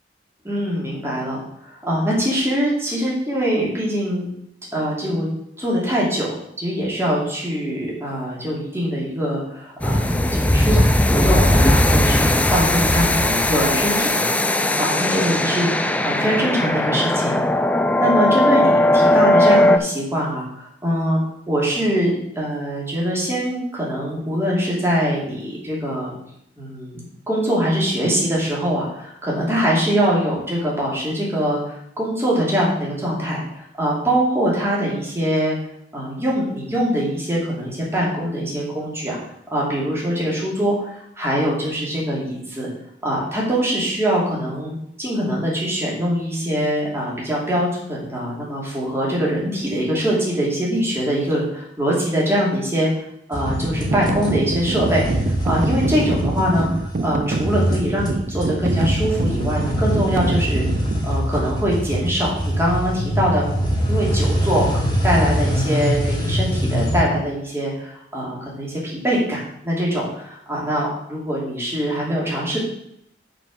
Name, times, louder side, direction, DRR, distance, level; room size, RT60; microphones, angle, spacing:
voice 1, 0.4-4.3 4.7-5.3 5.6-15.7 16.0-17.4 18.0-21.2 21.5-26.2 26.6-35.6 35.9-39.2 39.5-42.7 43.0-52.9 53.3-60.6 61.0-72.6, equal, 15° right, -4 dB, 2.6 m, -23 dB
sound 1, 9.8-19.8, left 1 dB, 10° left, 0.4 m, -18 dB
sound 2, 53.3-67.0, equal, 25° left, 2.0 m, -23 dB
sound 3, 53.8-61.1, right 3 dB, 50° right, 0.4 m, -27 dB
6.8 x 4.5 x 6.3 m, 0.73 s
head